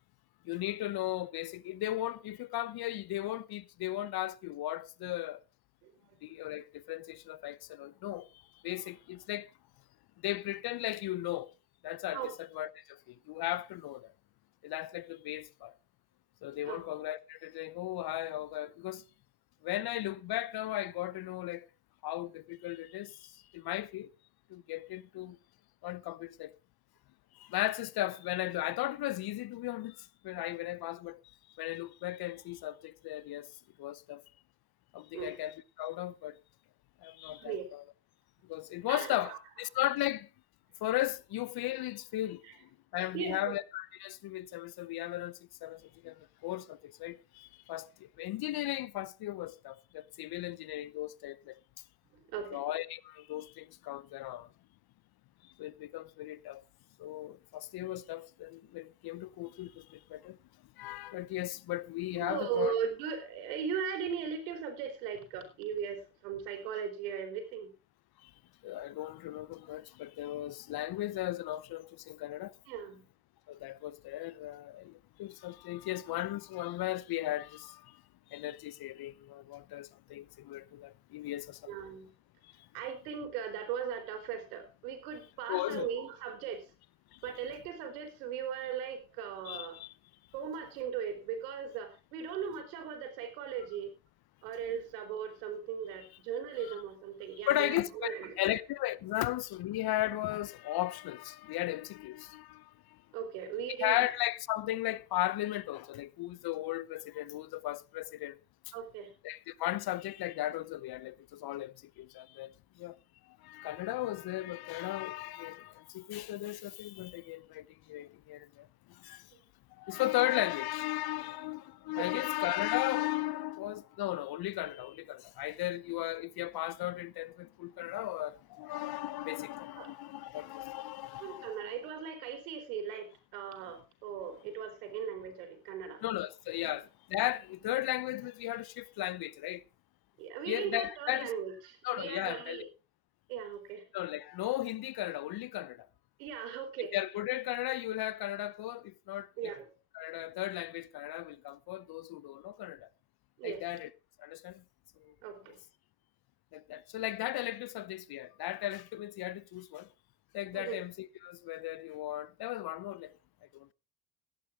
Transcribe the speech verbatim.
You need to know basically. They won't, if you come here, they won't teach. They won't ask you what's the the or like differentiation of X and all. No, basic. It's like they pretend like you know. That's a Oh, disadvantage of it. You have to know that. That's like the base part. So they won't congratulate you saying, "Oh, hi, how are you?" Because when I look back now, I got to know like how difficult it is in my field to get into on computers. Like maths is tough. When I I thought it was easy to be honest when I when I passed, but when I look back and see subjects there, yes, it was tough. Something I mm, can be proud of, but I'm not that great. proud of because it was And tough. It's not like for us you fail, it's fail, and we yes, have like continuously with semester we have around six seven subjects and core subjects, right? First year. Engineering first year was tough. That civil engineering those type like okay. drawing those things comes around, so it becomes very tough. So first year was tough. Then when it came to course, it was a bit better. But yes, but we have the thought. So, do you had any elective subjects like uh, E V S, some psychology or everything? uh, I don't remember much, but there was language. There was an option of choosing Kannada, Yeah. so that was there. Uh, elective subjects. Yes, once one where we had this energy saving or water something similar to that E V S or something. Um, I think uh, that was our toughest. Uh, We could pass Was our it? main subjects, but elective subjects we were like uh, so much into it because uh, we don't know much about that psychology or else about something that journalism or something. Yeah, But I guess when journalism. elective exams we had was optionals. We had M C Qs. Okay, we We had didn't. like something like parliament also, like who's the old president, who's the first president. Okay. Like the one subject like that also we had, like it was all M C Qs, and then yeah, Kannada was there, but Kannada M C Qs were there certain, but again writing writing here and there. It's for third language. I guess Kannada was no no only Kannada only Kannada. Either you are if you are passed out in tenth with full Kannada or basic Kannada. That was Full Kannada. It was like I C S E, like uh, oh, it was second language only, Kannada. no no so yeah that third language means we have to shift language, right? Yeah, we Here didn't that have third that is language. no no We yeah had I'm telling. only. Yeah. Okay. No, like no Hindi Kannada, only Kannada. Yeah. If you Okay. are good at Kannada, you will have Kannada core. If not, like Yeah. Kannada, third language Kannada will come for those who don't know Kannada. Like Yes. that, it is. Understand? So Okay. it's like that. So like that elective subjects we had. That elective means you had to choose one. Like that Mhm. M C Qs, whether you want. There was one more like I don't.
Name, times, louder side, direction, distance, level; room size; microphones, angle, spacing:
voice 1, 0.4-5.4 6.2-8.3 8.6-9.5 10.2-11.5 11.8-12.2 12.5-14.1 14.6-15.7 16.4-19.0 19.6-21.6 22.0-24.1 24.5-25.4 25.8-26.5 27.4-31.2 31.6-33.5 33.8-34.2 34.9-36.4 37.0-37.8 38.5-40.3 40.8-42.4 42.9-46.2 46.4-51.5 52.5-54.5 55.6-56.6 57.0-60.4 60.8-62.7 68.6-72.5 73.5-77.9 78.3-81.7 85.5-85.9 87.1-87.2 89.4-89.9 96.6-96.7 97.5-102.6 103.8-108.3 109.2-112.5 112.8-113.0 113.4-118.7 119.0-119.2 119.8-131.6 136.0-139.6 140.5-141.3 141.8-142.7 143.9-145.9 146.9-149.3 149.9-152.9 153.4-153.9 154.2-154.6 155.1-155.2 156.5-159.9 160.3-163.1 163.5-163.7, left 15 dB, 50° left, 0.9 m, -36 dB
voice 2, 5.8-6.2 12.1-12.3 16.6-16.8 35.1-35.4 37.3-37.7 38.9-39.4 42.4-42.5 43.0-43.6 52.1-52.6 62.2-67.7 72.7-73.0 81.7-82.1 82.7-86.7 87.2-89.8 90.3-93.9 94.4-98.4 103.1-104.1 108.7-109.1 119.3-119.4 121.9-122.3 129.8-129.9 131.2-136.0 136.7-136.8 140.2-142.7 143.3-143.8 146.2-146.9 149.4-149.7 153.4-153.6 155.2-155.7 160.5-160.8, right 7 dB, 85° right, 4.3 m, -38 dB
15.5 x 11.0 x 3.7 m
supercardioid pair, 95°, 47 cm